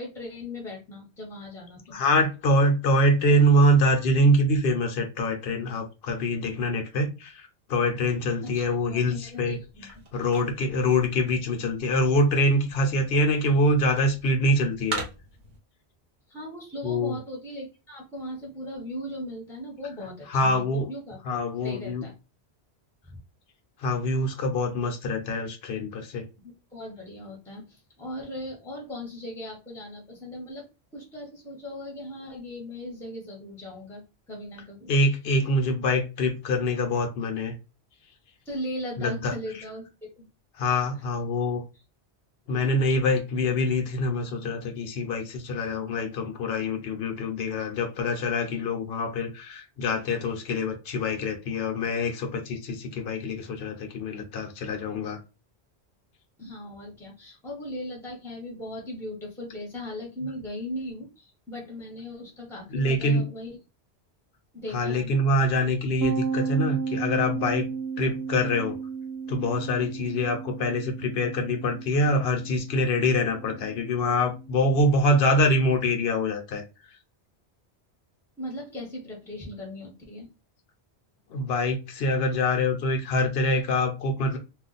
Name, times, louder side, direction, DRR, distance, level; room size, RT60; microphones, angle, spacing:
voice 1, 0.0-2.0 8.4-10.0 16.3-21.2 21.6-22.1 23.0-23.2 26.4-30.6 30.9-34.9 38.4-40.3 40.6-40.8 56.4-63.6 64.5-65.1 78.4-80.3, left 1 dB, 5° left, -2 dB, 0.8 m, -38 dB
voice 2, 1.9-9.6 9.8-15.0 16.8-17.2 20.3-20.9 21.2-22.1 23.8-26.3 34.9-37.5 39.0-39.3 40.6-41.6 42.5-55.2 62.7-63.2 64.7-67.7 68.0-68.8 69.3-76.6 81.3-84.4, left 1 dB, 65° left, 3 dB, 0.9 m, -25 dB
sound 1, 8.7-15.6, right 3 dB, 50° right, 0.9 m, -42 dB
sound 2, 66.0-75.5, right 6 dB, 80° right, 1.0 m, -34 dB
2.4 x 2.3 x 3.9 m, 0.28 s
omnidirectional pair, 1.1 m